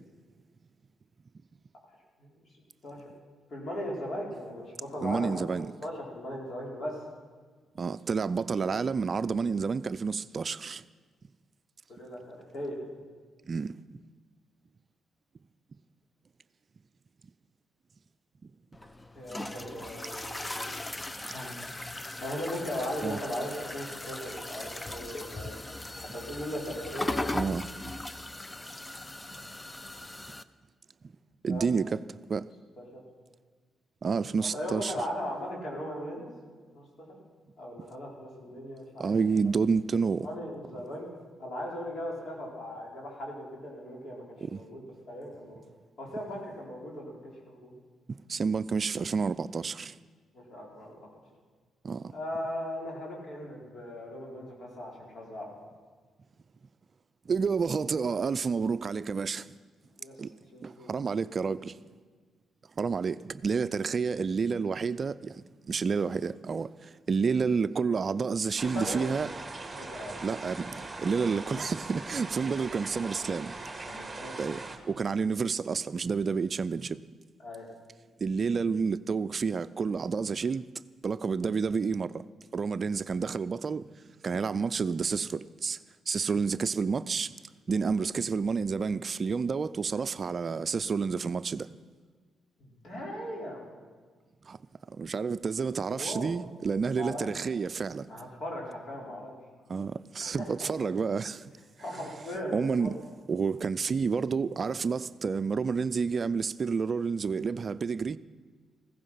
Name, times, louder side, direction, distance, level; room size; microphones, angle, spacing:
voice 1, 1.9-2.4 2.8-3.0 3.5-7.0 8.6-8.8 11.9-12.9 19.1-20.8 21.3-21.6 22.2-25.5 26.1-27.2 31.5-31.6 32.8-33.0 34.4-36.3 36.7-37.2 37.6-39.2 40.2-41.1 41.4-45.6 46.0-47.7 50.3-51.2 52.1-55.5 60.0-60.2 60.5-61.0 68.6-69.0 69.8-70.2 70.7-70.8 71.5-71.6 73.9-74.4 77.4-77.7 92.6-93.7 95.9-96.4 96.9-97.3 98.1-99.3 100.2-100.7 101.8-102.9, equal, 55° left, 4.6 m, -38 dB
voice 2, 5.0-5.7 7.8-10.8 13.5-13.8 18.4-18.5 21.2-21.3 23.0-23.2 27.3-27.6 31.4-32.0 32.3-32.5 34.0-34.9 39.0-40.3 44.4-44.6 48.3-50.0 51.8-52.1 57.3-59.5 60.2-60.3 60.6-61.8 62.8-69.3 70.2-73.6 74.4-74.6 74.9-77.0 78.2-80.7 81.0-82.2 82.5-83.8 84.2-85.8 86.1-87.3 87.7-91.7 94.4-94.6 94.9-98.1 99.7-101.5 102.5-103.0 103.3-108.2, right 5 dB, 45° right, 0.4 m, -29 dB
sound 1, 18.7-30.4, left 1 dB, 15° left, 0.6 m, -38 dB
sound 2, 68.6-74.8, right 3 dB, 15° right, 1.9 m, -41 dB
15.5 x 14.5 x 5.7 m
cardioid pair, 85°, 0 cm